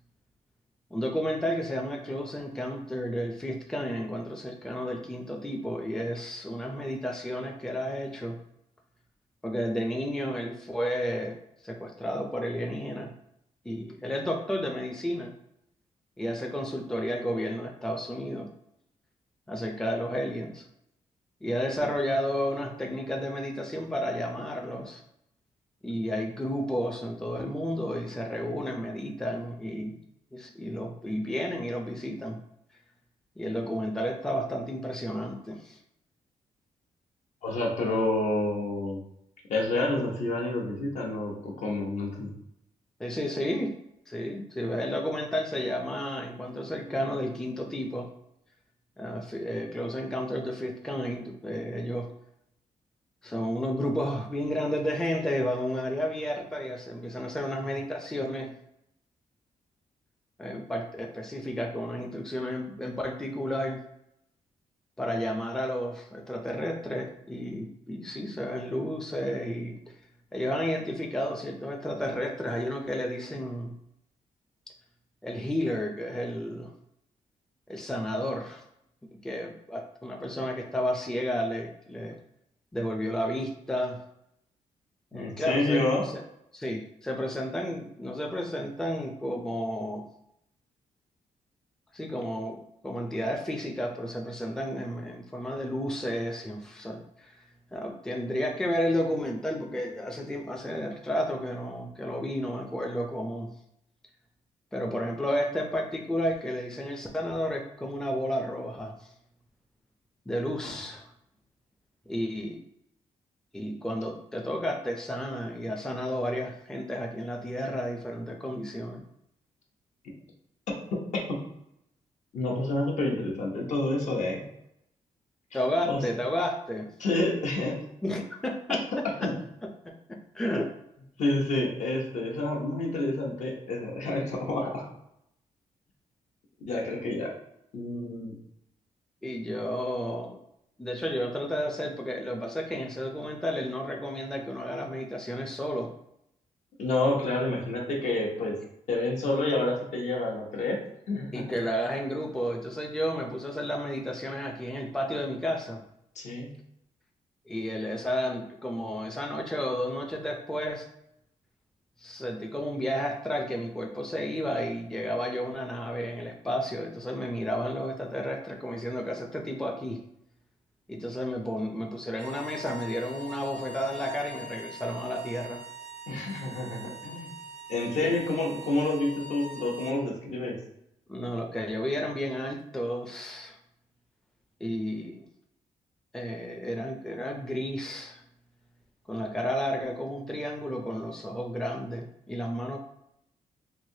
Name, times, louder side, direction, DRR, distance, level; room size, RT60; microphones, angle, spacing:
voice 1, 0.9-8.4 9.4-11.4 11.6-13.1 13.6-15.3 16.2-18.5 19.5-20.7 21.4-25.0 25.8-30.0 30.3-32.4 33.4-35.8 43.0-43.7 44.1-48.1 49.0-52.1 53.2-58.5 60.4-63.8 65.0-69.8 70.3-73.7 75.2-76.7 77.7-78.6 79.2-82.2 82.7-84.0 85.1-86.2 86.5-90.0 91.9-97.4 97.7-103.5 104.7-109.1 110.3-111.1 112.1-112.6 113.5-119.0 125.5-126.9 128.0-128.8 129.2-129.3 129.8-130.7 139.2-140.4 140.8-145.9 151.3-155.8 157.5-160.9 162.0-170.0 170.9-175.6 178.0-178.1 181.1-183.6 184.6-185.2 186.1-188.2 189.1-192.8, equal, 5° left, 1 dB, 0.4 m, -32 dB
voice 2, 37.4-39.0 39.5-42.3 85.1-86.0 110.6-110.7 120.0-120.1 121.1-121.4 122.3-124.4 125.8-126.0 127.0-127.8 129.2-129.3 131.2-134.9 136.6-137.3 137.7-138.3 146.8-148.6 148.9-150.8 151.1-151.4 156.1-156.5 176.1-177.3 177.7-180.6, left 2 dB, 65° left, 0 dB, 0.9 m, -29 dB
sound 1, 172.1-180.0, equal, 85° right, 0.6 m, -43 dB
3.2 x 2.7 x 2.7 m, 0.78 s
cardioid pair, 115°, 13 cm